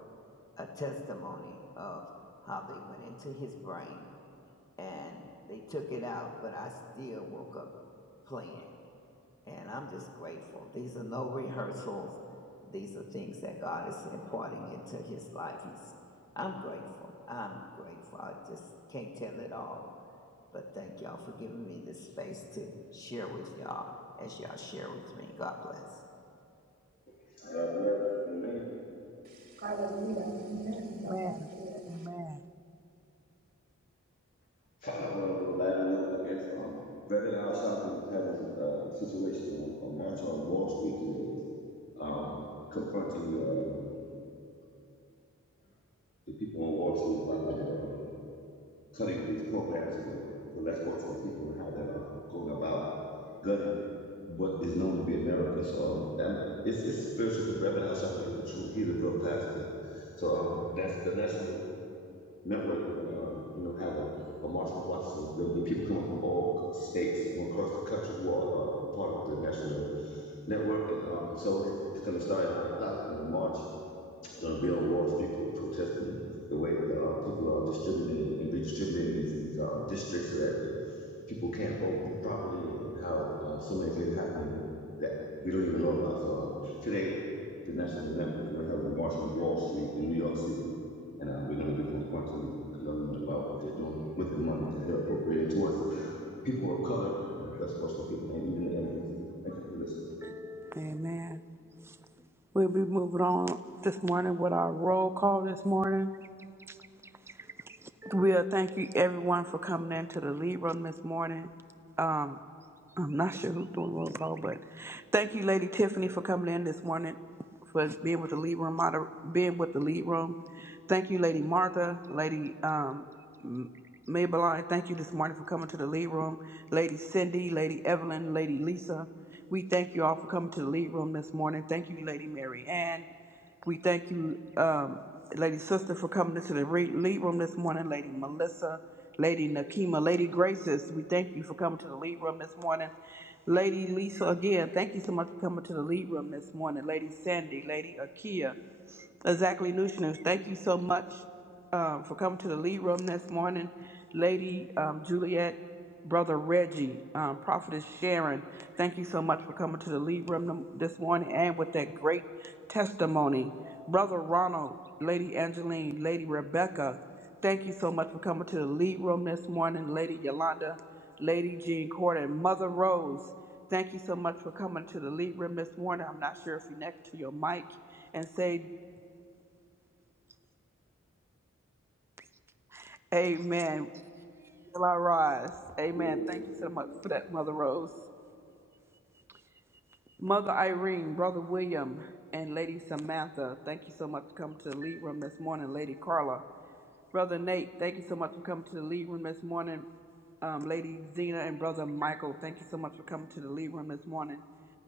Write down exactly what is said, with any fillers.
a testimony of how they went into his brain and they took it out, but I still woke up playing. And I'm just grateful. These are no rehearsals. These are things that God is imparting into his life. He's, I'm grateful. I'm grateful. I just can't tell it all. But thank y'all for giving me this space to share with y'all as y'all share with me. God bless. Hallelujah. Amen. Amen. Very outside having a situation on National Wall Street today, um, confronting uh, the people on Wall Street about uh, cutting these programs for less fortunate people and how they're going about gunning what is known to be America. So um, it's, it's spiritual, but Reverend Al-Shafi is the truth. He's a real pastor. So um, that's the national network. Uh, you know, have a, a march for Washington. There'll be people coming from all states from across the country who are uh, part of the national network. And um, so it's going to start at the march. It's going to be on Wall Street protesting the way that uh, people are distributing and redistributing these uh, districts so that people can't vote properly, and how uh, so many things happen that we don't even know about. So uh, today, the national network will have a march on Wall Street in New York City. And uh, we're going to be confronting the government about what they're doing with the money that they're appropriating towards people of color. That's what's for people and even everything. Thank you for listening. Amen. We'll be moving on this morning with our roll call this morning. We'll thank you everyone for coming into the lead room this morning. Um, I'm not sure who's doing roll call, but thank you, Lady Tiffany, for coming in this morning, for being with the lead room, being with the lead room. Thank you, Lady Martha, Lady um, Maybelline. Thank you this morning for coming to the lead room. Lady Cindy, Lady Evelyn, Lady Lisa. We thank you all for coming to the lead room this morning. Thank you, Lady Mary Ann. We thank you, um, Lady Sister, for coming into the lead room this morning. Lady Melissa, Lady Nakima, Lady Graces. We thank you for coming to the lead room this morning. Lady Lisa, again, thank you so much for coming to the lead room this morning. Lady Sandy, Lady Akia. Exactly, Nushnu. Thank you so much um, for coming to the lead room this morning. Lady um, Juliet, Brother Reggie, um, Prophetess Sharon, thank you so much for coming to the lead room this morning and with that great testimony. Brother Ronald, Lady Angeline, Lady Rebecca, thank you so much for coming to the lead room this morning. Lady Yolanda, Lady Jean Corden, Mother Rose, thank you so much for coming to the lead room this morning. I'm not sure if you're next to your mic and say amen. Till I rise. Amen. Thank you so much for that, Mother Rose. Mother Irene, Brother William, and Lady Samantha, thank you so much for coming to the lead room this morning. Lady Carla. Brother Nate, thank you so much for coming to the lead room this morning. Um, Lady Zena and Brother Michael, thank you so much for coming to the lead room this morning.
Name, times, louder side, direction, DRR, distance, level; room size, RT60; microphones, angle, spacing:
voice 1, 0.6-2.0 2.4-4.1 4.8-7.7 8.2-8.7 9.4-12.1 12.7-15.9 16.4-19.8 20.5-23.9 24.2-26.0, left 1 dB, 15° left, 1 dB, 1.9 m, -41 dB
voice 2, 27.4-28.7 34.8-36.8 37.1-41.4 42.0-42.4 42.7-43.9 46.4-48.0 48.9-50.2 50.5-52.8 53.4-53.8 54.3-61.6 62.4-64.1 64.4-71.7 72.0-73.6 74.3-76.2 76.5-81.0 81.3-84.6 85.0-85.1 85.4-87.2 87.7-90.7 91.2-96.2 96.4-99.0 99.4-100.0 185.9-186.3 186.8-187.0, equal, 40° left, -2 dB, 3.2 m, -33 dB
voice 3, 29.2-32.1, right 2 dB, 40° right, 1 dB, 3.4 m, -38 dB
voice 4, 31.9-32.4 100.2-101.4 101.8-102.0 102.5-106.1 106.7-106.8 107.4-111.5 112.0-112.4 113.0-117.2 117.7-123.1 123.4-123.7 124.1-129.1 129.5-133.1 133.7-135.0 135.3-138.8 139.2-148.5 148.9-151.2 151.7-155.5 156.0-164.7 165.0-167.0 167.4-170.8 171.2-173.2 173.7-177.6 177.9-178.7 182.7-183.9 184.7-187.9 190.2-196.4 197.1-199.8 200.4-204.4, right 1 dB, 10° right, 12 dB, 0.6 m, -31 dB
29.5 x 17.5 x 10.0 m, 2.7 s
head